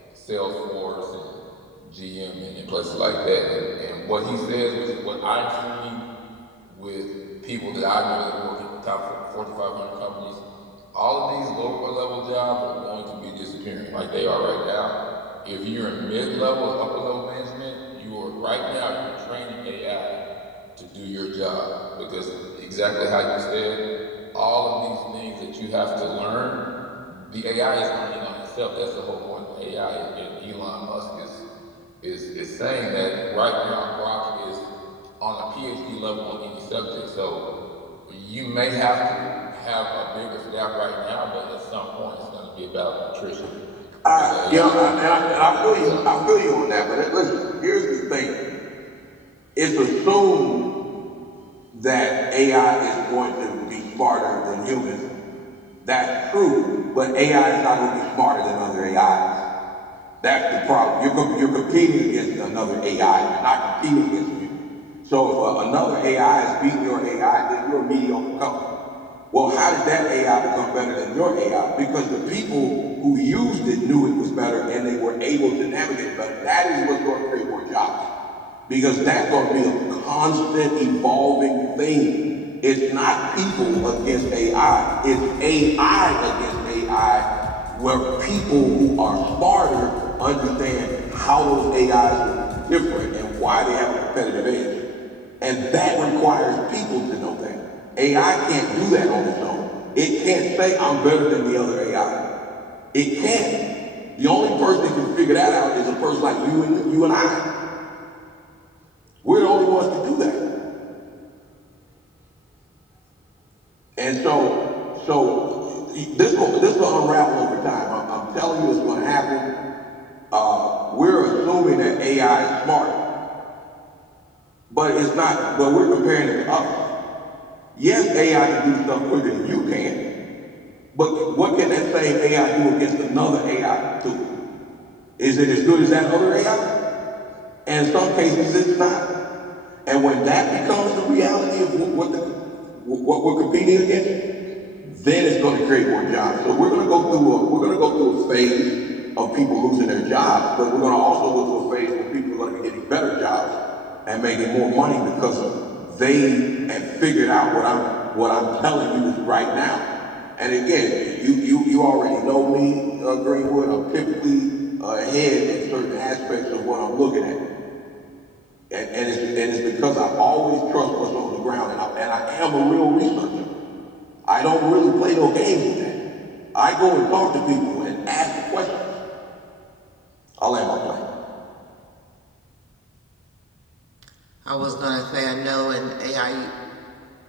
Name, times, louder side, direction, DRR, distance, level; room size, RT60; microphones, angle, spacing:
voice 1, 0.2-1.4 1.8-6.0 6.7-7.1 7.4-10.4 10.9-14.9 15.4-20.2 20.8-21.7 21.9-23.8 24.3-26.6 27.1-31.4 32.0-34.6 35.2-37.4 38.1-39.3 39.5-43.4 44.2-46.1, right 1 dB, 35° right, -2 dB, 5.6 m, -26 dB
voice 2, 44.0-48.3 49.6-50.6 51.7-55.0 55.8-56.6 56.9-59.3 60.2-64.6 65.0-68.5 69.3-72.7 73.0-77.9 78.7-82.1 82.6-87.3 87.7-89.9 90.2-94.7 95.4-97.6 98.0-99.6 100.0-102.2 102.9-103.5 104.2-107.4 109.2-110.4 114.0-114.5 115.0-119.4 120.3-122.9 124.7-126.7 127.7-130.0 130.9-133.8 134.0-134.2 135.2-136.7 137.7-139.0 139.9-142.3 142.8-144.1 144.8-148.7 149.2-153.4 154.1-155.4 155.8-156.4 156.7-157.8 158.1-159.8 160.4-164.5 164.8-167.3 168.7-173.4 174.3-175.9 176.5-178.7 180.4-181.0, right 1 dB, 15° right, -3 dB, 3.9 m, -19 dB
sound 1, 83.5-93.5, equal, 65° left, 6.5 m, -36 dB
voice 3, 184.5-186.6, right 2 dB, 85° right, 2 dB, 2.6 m, -24 dB
29.0 x 24.0 x 7.1 m, 2.4 s
head